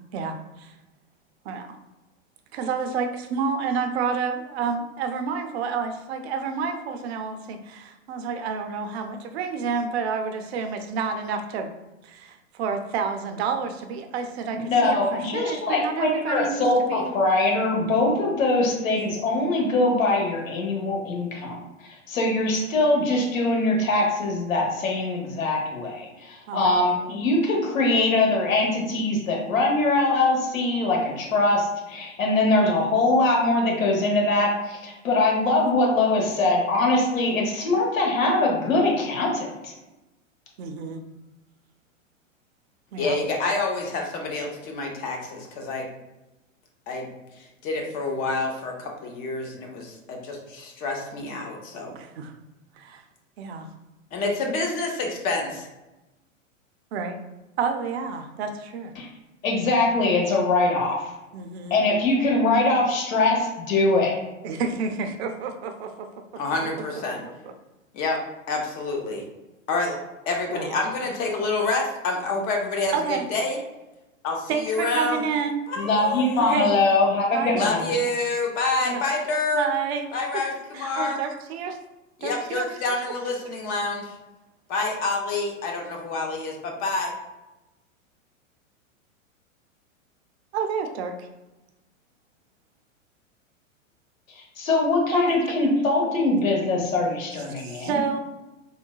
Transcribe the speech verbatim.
Yeah. Well, because I was like small, and I brought up um, Ever Mindful. I was like, Ever Mindful is an L L C. I was like, I don't know how much it brings in, but I would assume it's not enough to for a thousand dollars to be. I said I could no, see it. Just like when you're a sole proprietor, both of those things only go by your annual income. So you're still just doing your taxes that same exact way. Um, you could create other entities that run your L L C, like a trust, and then there's a whole lot more that goes into that. But I love what Lois said. Honestly, it's smart to have a good accountant. Mm-hmm. Yeah, you got, I always have somebody else do my taxes because I, I did it for a while, for a couple of years, and it was it just stressed me out. So, yeah, and it's a business expense. Right. Oh, yeah, that's true. Exactly. It's a write-off. Mm-hmm. And if you can write off stress, do it. one hundred percent. Yep, absolutely. All right, everybody, I'm going to take a little rest. I hope everybody has okay. a good day. I'll see Thanks you around. In. Love you, Marlo. Have a good one. Love you. Bye. Bye, Dirk. Bye. Bye, Rajkumar. Dirk's here. Yep, Dirk's down in the listening lounge. Bye, Ali. I don't know who Ali is, but bye. Oh, there's Dirk. So what kind of consulting business are you starting in? So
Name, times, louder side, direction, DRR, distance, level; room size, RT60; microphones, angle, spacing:
voice 1, 0.1-0.7 1.4-1.7 2.5-11.7 12.0-17.1 18.9-19.0 26.5-26.8 36.7-36.8 40.6-41.0 42.9-43.2 51.9-52.3 52.8-53.0 53.4-53.7 56.9-57.2 57.6-58.9 61.3-61.8 64.4-66.1 66.9-67.5 70.6-70.8 72.9-73.3 74.5-75.6 76.4-76.7 77.3-77.6 78.8-79.0 79.5-80.1 80.3-80.4 80.7-81.8 82.2-82.8 90.5-91.3 95.1-95.3 97.6-98.2, right 5 dB, 50° right, 6 dB, 0.5 m, -29 dB
voice 2, 14.5-39.7 59.0-59.1 59.4-61.1 61.7-64.1 75.8-77.8 94.4-98.0, left 2 dB, 75° left, 0 dB, 1.0 m, -22 dB
voice 3, 43.0-45.9 46.9-47.1 47.4-51.9 54.1-55.7 66.3-67.2 67.9-68.2 68.5-69.2 69.7-70.0 70.3-73.6 74.2-75.2 75.7-76.7 77.5-79.7 80.1-81.2 82.2-84.1 84.7-87.1, left 3 dB, 25° left, 2 dB, 0.4 m, -28 dB
3.8 x 2.1 x 2.3 m, 1.0 s
hypercardioid pair, 105°, 40 cm